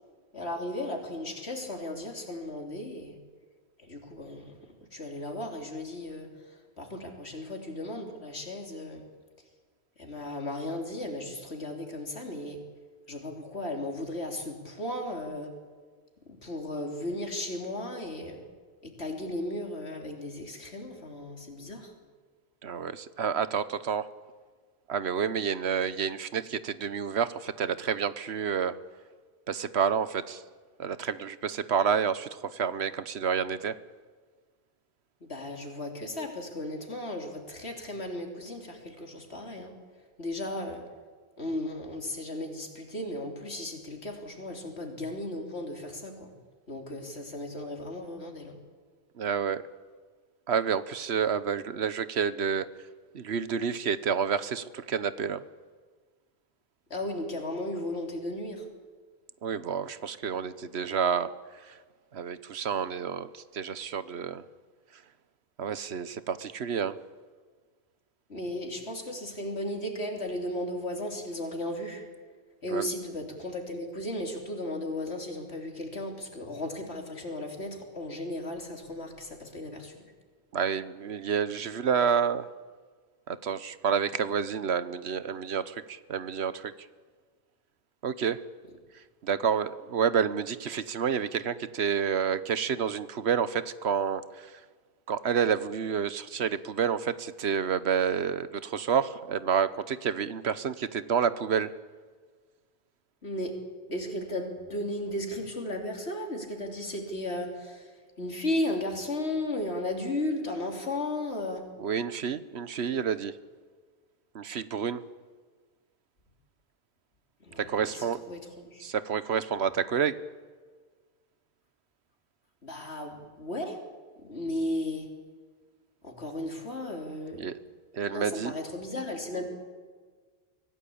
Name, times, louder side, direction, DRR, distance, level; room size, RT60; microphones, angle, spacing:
voice 1, 0.3-3.2 3.8-4.6 4.9-9.0 10.0-12.6 13.1-15.5 16.3-18.4 18.8-21.9 35.2-39.7 40.2-40.8 41.4-46.3 46.7-48.6 56.9-58.7 68.3-72.0 72.6-80.0 103.2-103.6 103.9-111.7 117.4-118.8 122.6-123.8 124.2-125.1 126.0-127.5 128.1-129.4, left 1 dB, 90° left, 3 dB, 3.7 m, -35 dB
voice 2, 22.6-24.1 24.9-28.8 29.5-30.4 30.8-33.8 49.2-49.6 50.5-52.7 53.1-55.4 59.4-61.3 61.6-61.8 62.1-64.4 65.6-67.0 72.7-72.9 80.5-82.5 83.3-86.7 88.0-88.4 89.2-94.6 95.1-101.7 111.8-113.3 114.3-115.0 117.6-118.2 118.8-120.2 127.4-127.5 127.9-128.6, right 7 dB, 85° right, 15 dB, 1.2 m, -29 dB
24.5 x 17.0 x 8.6 m, 1.5 s
omnidirectional pair, 1.1 m